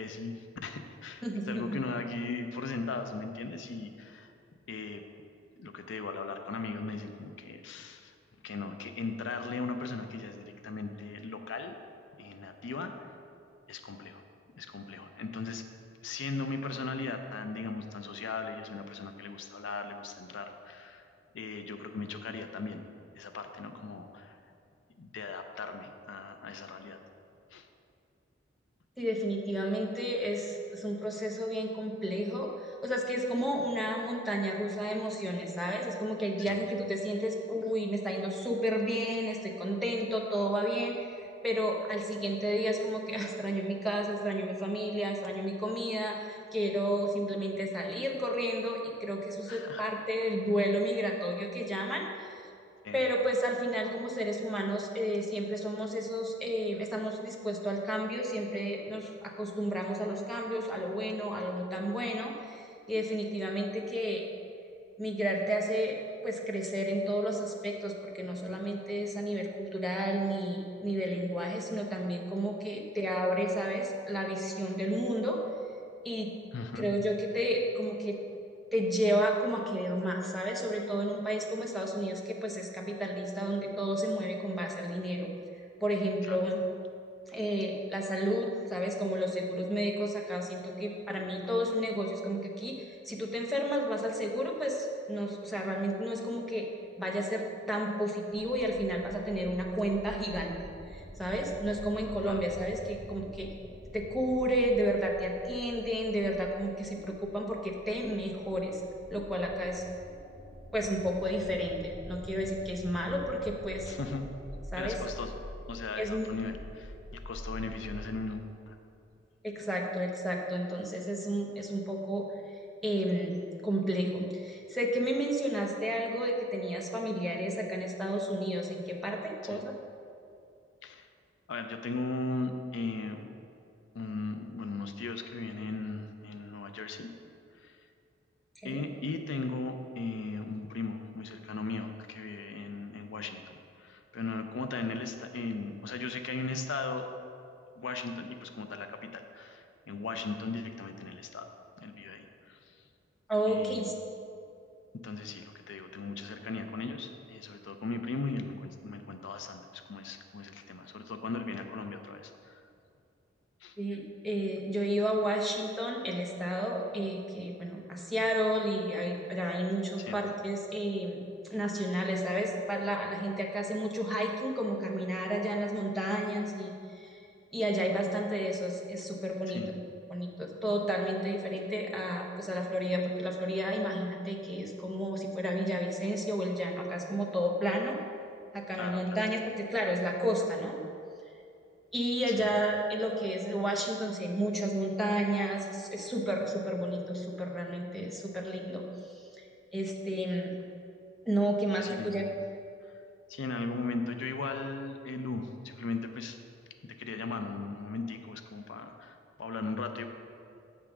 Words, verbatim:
sí, es algo que uno da aquí por sentado, ¿sí me entiendes? Y eh, lo que te digo, al hablar con amigos me dicen como que, que no, que entrarle a una persona que ya es directamente local, eh, nativa, es complejo, es complejo. Entonces, siendo mi personalidad tan, digamos, tan sociable, yo soy una persona que le gusta hablar, le gusta entrar, eh, yo creo que me chocaría también esa parte, ¿no? Como de adaptarme a, a esa realidad. Sí, definitivamente es, es un proceso bien complejo. O sea, es que es como una montaña rusa de emociones, ¿sabes? Es como que hay días en que tú te sientes, uy, me está yendo súper bien, estoy contento, todo va bien, pero al siguiente día es como que "Ah, extraño mi casa, extraño mi familia, extraño mi comida, quiero simplemente salir corriendo", y creo que eso es parte del duelo migratorio que llaman, pero Eh, pues al final como seres humanos eh, siempre somos esos, eh, estamos dispuestos al cambio, siempre nos acostumbramos a los cambios, a lo bueno, a lo no tan bueno, y definitivamente que migrar te hace pues crecer en todos los aspectos, porque no solamente es a nivel cultural ni, ni de lenguaje, sino también como que te abre, ¿sabes?, la visión del mundo y ujú, creo yo que te como que te lleva como a querer más, ¿sabes? Sobre todo en un país como Estados Unidos, que pues es capitalista, donde todo se mueve con base al dinero. Por ejemplo, claro, eh, la salud, ¿sabes? Como los seguros médicos, acá siento que para mí todo es un negocio, es como que aquí, si tú te enfermas, vas al seguro, pues no, o sea, realmente no es como que vaya a ser tan positivo y al final vas a tener una cuenta gigante, ¿sabes? No es como en Colombia, claro. ¿sabes? Que como que te cubre, de verdad te atienden, de verdad como que se preocupan porque te mejores, lo cual acá es pues un poco diferente. No quiero decir que es malo porque pues, Pero es ¿sabes? costoso, o sea, es Es, a otro nivel. El costo-beneficio no es el mismo. exacto, exacto. Entonces es un, es un poco em, complejo. Sé que me mencionaste algo de que tenías familiares acá en Estados Unidos. ¿En qué parte? Sí. ¿Cosa? A ver, yo tengo un, eh, un- bueno, unos tíos que viven en, en Nueva Jersey, Ok. eh, y tengo eh, un primo muy cercano mío que vive en, en Washington. Pero no como tal en el estado, o sea, yo sé que hay un estado, Washington, y pues como tal la capital. En Washington directamente en el estado, él vive ahí. Ok, Eh, entonces sí, lo que te digo, tengo mucha cercanía con ellos, eh, sobre todo con mi primo, y él me, cuen- me cuenta bastante pues, cómo es, cómo es el tema, sobre todo cuando él viene a Colombia otra vez. sí, eh, yo he ido a Washington, el estado, eh, que, bueno, a Seattle y hay, allá hay muchos Sí, parques eh, nacionales, ¿sabes? Para la, la gente acá hace mucho hiking, como caminar allá en las montañas y, y allá hay bastante de eso, es es súper bonito, sí, bonito, es totalmente diferente a, pues, a la Florida, porque la Florida, imagínate que es como si fuera Villavicencio o el llano, acá es como todo plano, acá no hay claro, claro, montañas, porque claro, es la costa, ¿no? Y sí. allá en lo que es el Washington, sí hay muchas montañas, es es súper, súper bonito, súper realmente súper lindo. Este, no, ¿qué Pues más te sí, quería? sí, en algún momento yo igual, eh, Lu, simplemente pues te quería llamar un momentico, pues como para hablar un rato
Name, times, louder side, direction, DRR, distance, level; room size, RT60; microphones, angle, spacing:
voice 1, 0.0-4.3 4.7-5.0 5.6-8.1 8.4-11.7 12.2-12.9 13.7-14.2 14.6-15.6 16.0-21.0 21.3-22.9 23.2-24.4 25.0-27.0 27.5-27.7 36.5-36.6 49.5-49.8 52.8-53.0 76.5-76.9 86.3-86.4 102.3-102.4 113.9-114.2 114.8-115.3 115.7-118.8 129.4-129.6 130.8-131.1 131.5-133.3 133.9-137.1 137.6-137.7 138.6-147.1 147.8-151.5 151.8-152.7 153.5-153.9 155.0-162.6 163.6-163.7 170.0-170.2 179.5-179.7 188.7-189.2 192.4-192.5 201.7-202.3 203.3-206.4 206.8-210.1, left 4 dB, 80° left, 7 dB, 0.5 m, -38 dB
voice 2, 1.2-1.8 29.0-52.1 52.9-64.2 65.0-66.0 66.2-75.4 76.0-76.3 76.8-78.2 78.7-85.3 85.8-86.6 87.3-96.7 97.0-100.5 100.9-103.5 103.9-108.8 109.1-109.8 110.7-113.9 114.7-115.0 116.0-116.4 119.4-122.2 122.8-123.4 123.6-129.7 138.6-138.8 153.3-153.9 163.8-171.2 171.5-177.1 177.5-179.6 180.1-188.0 188.5-190.8 191.9-198.8 199.7-200.6 201.3-202.3, equal, ahead, -2 dB, 0.7 m, -32 dB
sound 1, 98.3-118.2, equal, 65° right, 1.0 m, -46 dB
7.8 x 3.6 x 6.0 m, 2.5 s
head